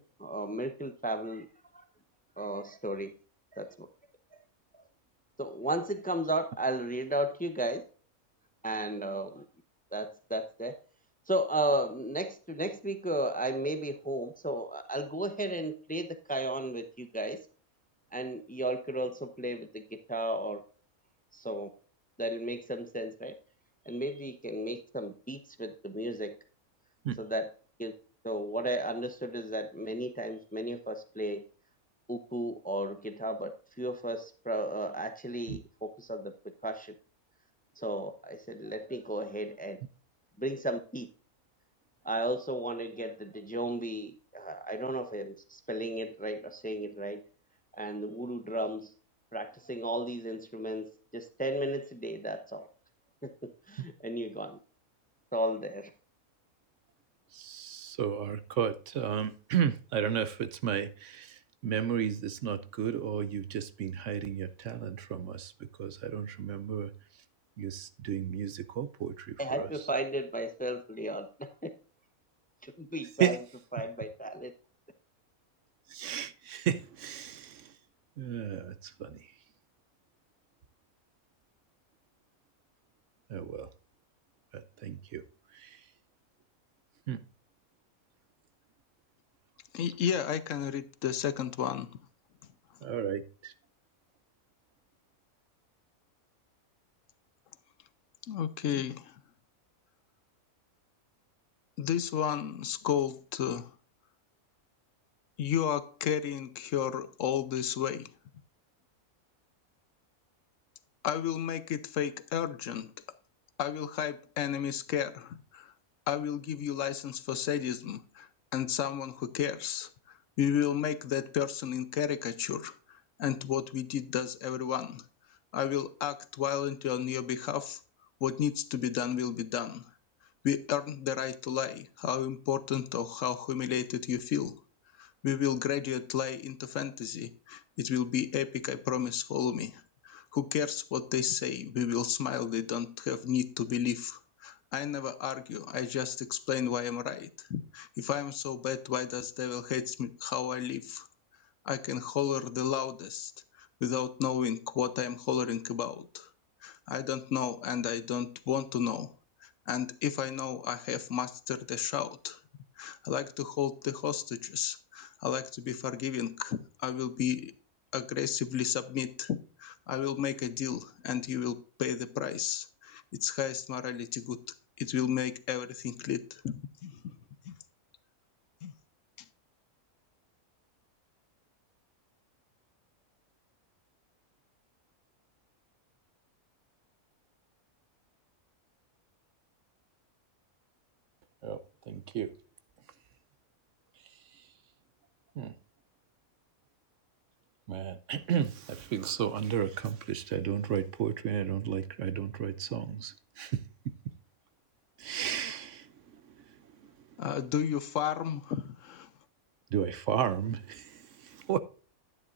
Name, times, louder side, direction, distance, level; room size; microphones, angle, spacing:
voice 1, 0.0-1.5 2.4-3.1 3.6-3.9 5.4-7.8 8.6-9.4 9.9-10.8 11.3-17.4 18.1-19.8 20.1-20.6 21.3-21.7 22.2-23.3 23.9-26.3 27.2-27.5 27.8-27.9 28.2-31.4 32.1-33.5 33.8-36.3 36.6-36.9 37.8-39.8 40.4-41.1 42.0-47.2 47.8-48.9 49.3-52.7 53.2-54.6 55.3-55.9 69.4-71.7 72.6-73.4 73.7-74.5, right 1 dB, 10° left, 0.5 m, -34 dB
voice 2, 57.3-66.9 67.6-69.9 73.2-73.4 75.9-77.7 78.2-79.3 83.3-83.7 84.5-85.2 85.5-85.8 87.1-87.2 92.8-93.5 191.4-191.6 191.9-192.3 195.4-195.5 197.7-203.9 205.0-206.6 209.7-211.6, right 9 dB, 65° right, 0.9 m, -33 dB
voice 3, 89.7-91.9 98.3-99.1 101.8-103.7 105.4-108.1 111.0-112.9 113.6-115.7 116.1-119.9 120.4-125.0 125.5-127.8 128.2-129.9 130.4-134.6 135.0-151.1 151.6-153.3 153.6-156.3 156.6-159.1 159.4-162.4 162.8-167.5 167.9-174.4 174.8-177.0 177.5-177.6 178.6-178.7 207.2-209.1, left 9 dB, 65° left, 1.0 m, -32 dB
11.0 x 9.7 x 2.5 m
omnidirectional pair, 1.5 m